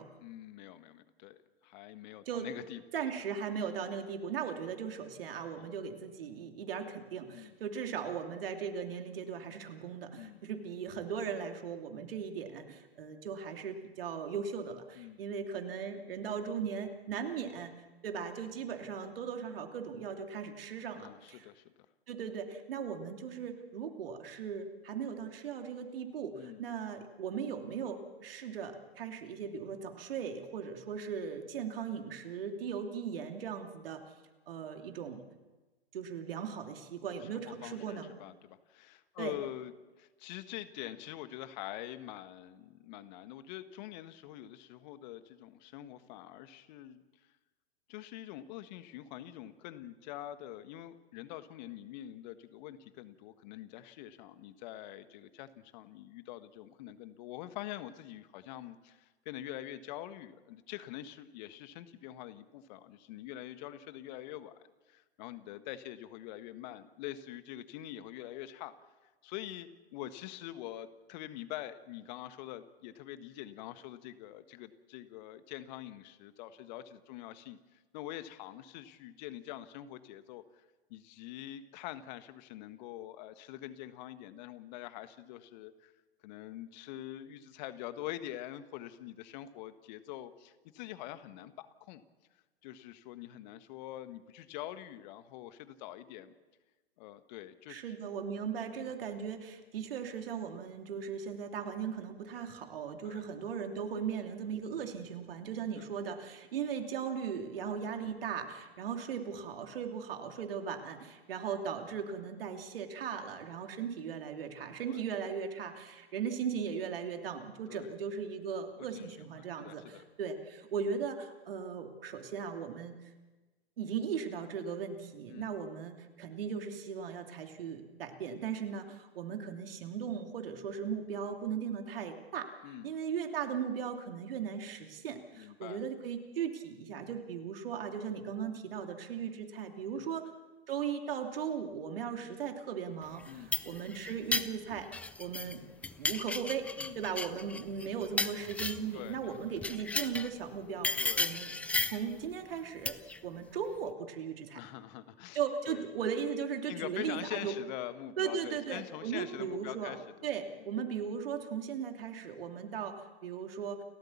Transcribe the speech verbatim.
嗯，没有没有没有，对，还没有到那个就地步。暂时还没有到那个地步。那我觉得就首先啊，我们就给自己一一点儿肯定，嗯。就至少我们在这个年龄阶段还是成功的，嗯。就是比很多人来说，我们这一点，呃，就还是比较优秀的了。嗯。因为可能人到中年难免，对吧？就基本上多多少少各种药就开始吃上了。嗯，是的是的。对对对，那我们就是如果是还没有到吃药这个地步，嗯。那我们有没有试着开始一些比如说早睡，或者说是健康饮食，低油低盐这样子的，呃，一种就是良好的习惯，有没有尝试生活方过呢？式是吧？对吧？对。呃，其实这一点其实我觉得还蛮蛮难的。我觉得中年的时候，有的时候的这种生活反而是就是一种恶性循环，一种更加的因为人到中年你面临的这个问题更多，可能你在事业上，你在这个家庭上，你遇到的这种困难更多。我会发现我自己好像变得越来越焦虑，呃，这可能是也是身体变化的一部分啊，就是你越来越焦虑，睡得越来越晚，然后你的代谢就会越来越慢，类似于这个精力也会越来越差。所以我其实我特别明白你刚刚说的，也特别理解你刚刚说的这个这个这个健康饮食，早睡早起的重要性。那我也尝试去建立这样的生活节奏，以及看看是不是能够，呃，吃得更健康一点。但是我们大家还是就是可能吃预制菜比较多一点，或者是你的生活节奏，你自己好像很难把控。就是说你很难说你不去焦虑，然后睡得早一点。呃，对，就是是的，我明白，这个感觉的确是像我们就是现在大环境可能不太好，就是很多人都会面临这么一个恶性循环。就像你说的，因为焦虑，然后压力大，然后睡不好睡不好，睡得晚，然后导致可能代谢差了，然后身体越来越差，身体越来越差，人的心情也越来越 down，就整个就是一个恶恶性循环性循环，这样子。是的是的。对，我觉得，呃，首先啊，我们已经意识到这个问题，那嗯。我们肯定就是希望要采取改变。但是呢，我们可能行动或者说是目标不能定得太大，嗯。因为越大的目标可能越难实现。明白。我觉得就可以具体一下，就比如说啊，就像你刚刚提到的吃预制菜，比如说周一到周五，我们要是实在特别忙，嗯。我们吃预制菜，我们无可厚非，嗯。对吧？我们没有这么多时间精力，那我们对对对。给自己定一个小目标，我对。们从今天开始，我们周末不吃预制菜。就就我的意思就是就定个非举个例子啊，就常现实的目对标，对，对对对，先从我们现实的目比如说标开始。对，我们比如说从现在开始，我们到比如说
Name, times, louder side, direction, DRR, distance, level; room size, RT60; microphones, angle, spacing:
voice 1, 0.2-2.8 5.5-5.7 7.3-7.5 10.2-10.4 14.9-15.2 20.9-21.7 26.3-26.6 37.3-47.2 47.9-64.5 64.9-68.7 69.2-80.6 80.9-85.9 86.2-92.0 92.6-96.3 97.0-97.8 98.7-98.9 103.0-103.2 105.8-105.9 114.9-115.0 117.7-117.9 118.9-120.0 125.3-125.5 132.6-133.0 135.3-135.8 140.0-140.1 143.3-143.5 146.8-147.0 148.9-149.4 151.0-151.4 154.5-155.4 155.7-155.8 156.7-160.0, left 13 dB, 45° left, 12 dB, 1.5 m, -45 dB
voice 2, 2.9-17.7 18.0-21.5 22.1-34.0 34.5-35.2 35.9-38.1 39.2-39.3 97.7-123.0 123.8-132.5 132.8-140.3 140.7-144.9 145.2-145.6 146.0-146.7 146.9-150.9 151.2-151.5 151.9-153.0 153.2-154.6 155.3-157.5 158.2-163.8, right 7 dB, 65° right, 5 dB, 2.9 m, -38 dB
sound 1, 143.2-145.6 145.8-149.0 149.6-150.3 150.8-152.1 152.9-153.2, left 3 dB, 5° left, 0.6 m, -34 dB
29.5 x 13.5 x 7.2 m, 1.2 s
hypercardioid pair, 110°, 31 cm